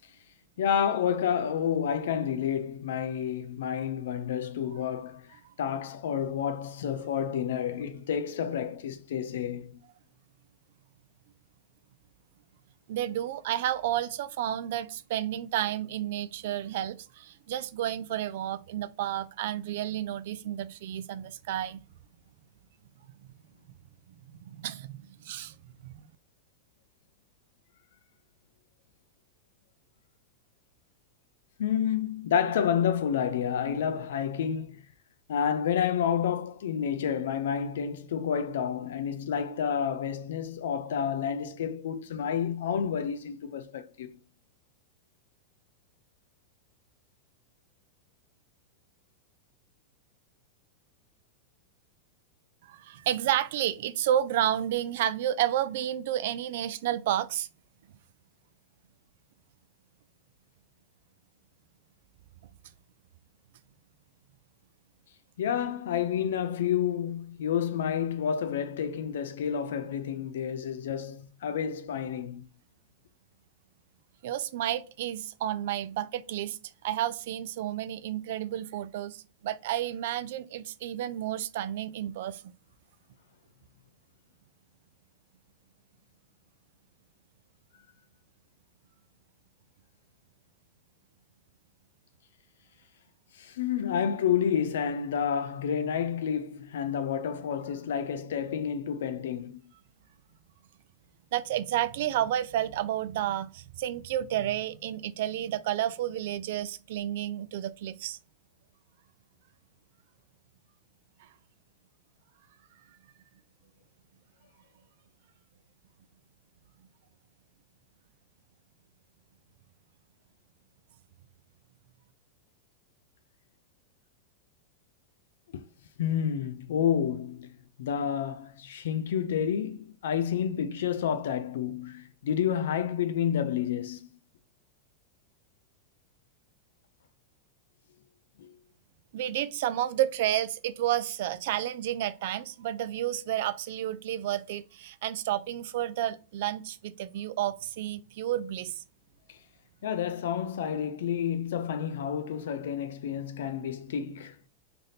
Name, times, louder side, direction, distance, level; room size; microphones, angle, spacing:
voice 1, 0.6-9.8 31.6-34.9 35.3-44.2 65.4-72.5 93.3-99.6 125.5-125.6 126.0-134.1 138.4-138.6 149.3-149.4 149.8-154.4, left 8 dB, 85° left, 0.4 m, -30 dB
voice 2, 12.9-21.8 24.5-25.5 25.8-25.9 52.6-57.5 74.2-82.4 101.3-108.2 139.1-148.8, right 12 dB, 65° right, 0.4 m, -31 dB
3.3 x 2.7 x 3.9 m
supercardioid pair, 160°, 0 cm